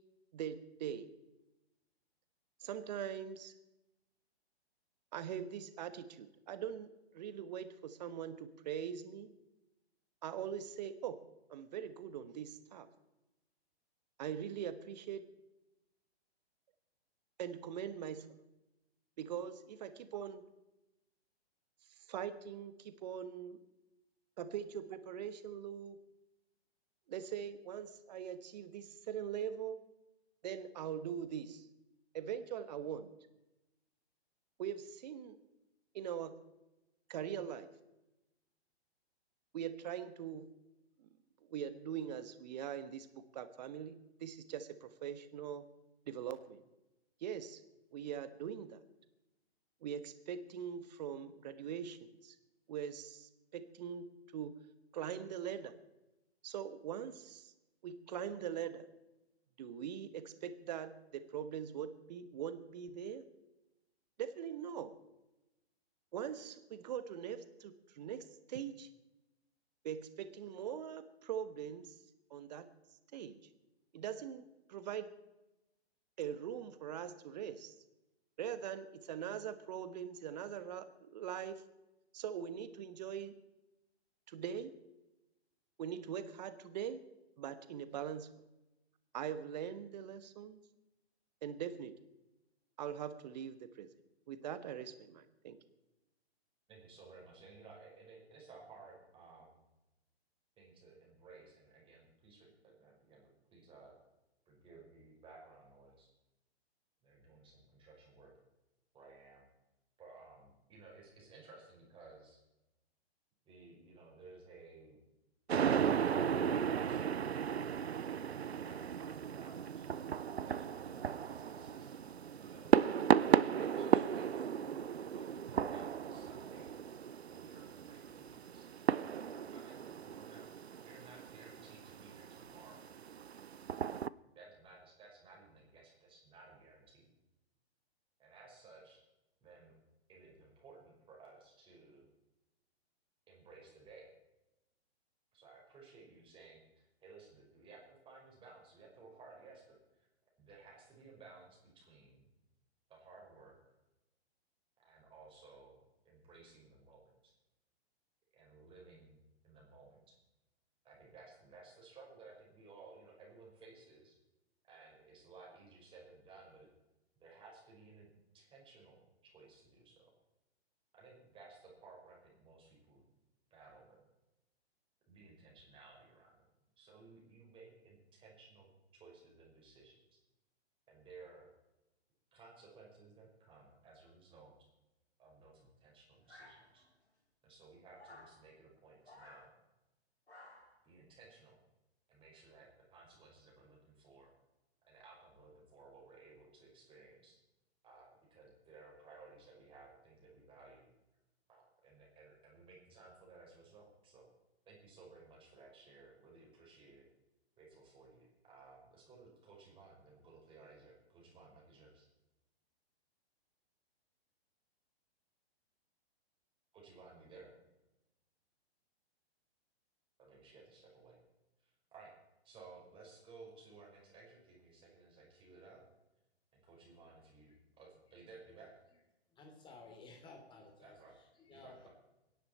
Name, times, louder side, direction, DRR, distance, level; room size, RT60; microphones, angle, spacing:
voice 1, 0.3-1.1 2.6-3.5 5.1-9.3 10.2-11.2 11.5-12.9 14.2-15.2 17.4-18.4 19.2-20.4 22.1-23.6 24.4-26.0 27.1-29.8 30.4-31.7 32.1-33.1 34.6-35.4 35.9-36.4 37.1-37.7 39.5-40.5 41.0-41.1 41.4-45.7 46.1-46.6 47.2-47.6 47.9-48.8 49.8-52.3 52.7-54.6 54.9-55.7 56.4-57.5 57.8-58.9 59.6-63.2 64.2-64.9 66.1-68.9 69.8-72.0 72.3-72.7 73.1-73.3 73.9-75.2 76.2-77.7 78.4-81.6 82.1-83.3 84.3-84.7 85.8-87.0 87.4-88.3 89.1-90.6 91.4-91.9 92.8-93.9 94.3-95.6, right 9 dB, 40° right, 12 dB, 1.4 m, -42 dB
voice 2, 96.7-99.6 100.6-103.9 104.5-106.1 107.0-108.3 108.9-109.5 110.0-112.4 113.5-115.0 118.4-121.9 122.4-122.8 123.2-126.8 127.3-128.7 129.1-132.9 134.3-137.1 138.2-139.0 139.4-139.8 140.1-142.1 143.3-144.1 145.3-149.6 150.4-152.3 152.9-153.6 154.8-157.1 158.3-159.2 159.4-160.1 160.8-164.2 164.6-166.7 167.2-168.1 168.3-170.1 170.9-173.0 173.5-174.0 175.1-176.3 176.8-179.9 180.9-181.5 182.3-184.7 185.2-186.8 187.4-189.5 190.8-191.6 192.1-194.3 194.8-197.4 197.8-200.9 201.5-204.3 204.7-207.1 207.6-212.1 216.7-217.5 220.2-221.2 221.9-222.1 222.4-225.8 226.6-228.7 230.8-231.1 231.5-231.9, right 4 dB, 15° right, -2 dB, 5.5 m, -58 dB
fw-audio-raw, 115.5-134.1, right 8 dB, 70° right, 0.6 m, -35 dB
sound 1, 186.3-187.0 188.0-188.4 189.0-189.5 190.3-190.8, left 1 dB, 80° left, 5.2 m, -56 dB
voice 3, 229.3-231.9, left 3 dB, 15° left, 3 dB, 3.0 m, -56 dB
24.0 x 11.0 x 4.4 m, 0.95 s
figure-of-eight pair, 120°, 33 cm